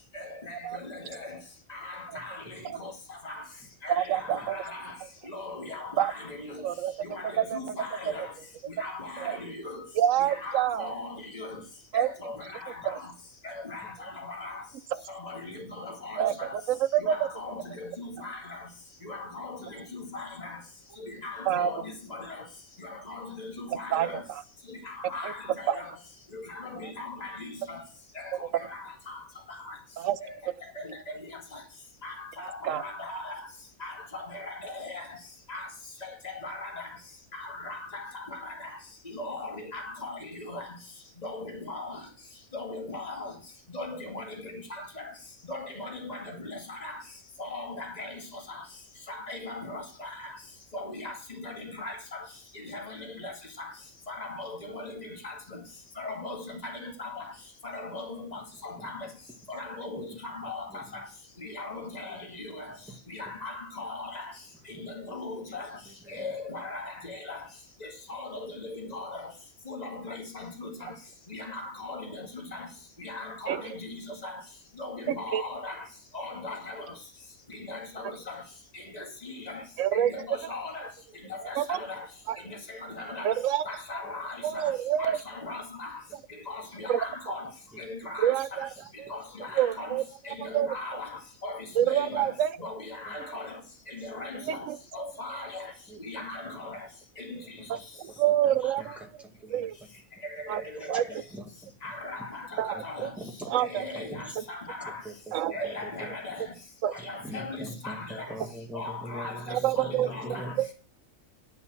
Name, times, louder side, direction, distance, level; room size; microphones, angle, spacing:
voice 1, 0.1-1.4 1.7-3.5 3.8-6.7 7.0-8.3 8.7-9.9 10.2-11.6 11.9-13.1 13.4-14.7 15.1-16.6 17.0-18.7 19.0-20.6 21.0-22.5 22.8-24.2 24.6-26.0 26.3-27.8 28.1-29.8 30.2-31.6 32.0-33.5 33.8-35.2 35.5-35.7 36.0-37.0 37.3-40.8 41.2-42.1 42.5-43.4 43.7-45.2 45.5-47.0 47.4-48.7 49.1-50.4 50.7-53.8 54.1-55.6 56.0-57.4 57.6-59.1 59.5-61.1 61.4-62.8 63.1-65.8 66.1-67.5 67.8-69.3 69.7-71.0 71.3-72.7 73.0-74.4 74.8-75.9 76.1-77.0 77.5-78.4 78.7-82.1 82.4-83.4 83.6-86.0 86.3-87.5 87.8-88.7 88.9-93.6 93.9-95.7 96.0-96.9 97.2-97.9 98.6-99.0 100.2-101.2 101.8-103.2 103.6-105.1 105.5-106.5 106.9-108.4 108.7-110.6, left 2 dB, 30° left, 2.4 m, -39 dB
voice 2, 3.9-4.6 6.0-6.1 6.6-6.9 7.5-7.6 9.2-9.4 10.0-10.9 11.9-12.1 12.8-13.0 16.2-16.3 16.7-17.1 21.5-21.8 23.9-24.4 25.2-25.3 25.7-25.8 30.0-30.2 32.6-32.8 73.5-73.6 75.3-75.4 79.8-80.1 81.6-81.8 82.3-82.4 83.2-83.6 84.4-85.2 86.9-87.0 88.2-88.7 89.6-90.0 90.4-90.7 91.8-92.5 94.5-94.8 97.7-97.8 98.2-99.0 99.5-99.8 100.5-100.6 100.9-101.0 102.6-103.1 103.5-103.8 105.3-105.5 106.8-106.9 109.5-110.1 110.6-110.7, right 11 dB, 70° right, 1.1 m, -26 dB
voice 3, 60.4-60.8 62.1-62.2 62.9-63.0 65.5-65.6 65.8-66.3 84.0-84.1 84.6-84.7 87.7-87.8 88.8-88.9 92.1-92.3 93.0-93.1 94.3-94.6 95.9-96.2 96.6-96.7 97.6-97.8 98.1-98.2 98.6-99.7 100.5-102.2 102.7-104.4 104.8-106.1 107.0-110.6, right 1 dB, ahead, 1.8 m, -44 dB
10.5 x 5.7 x 7.7 m
omnidirectional pair, 1.5 m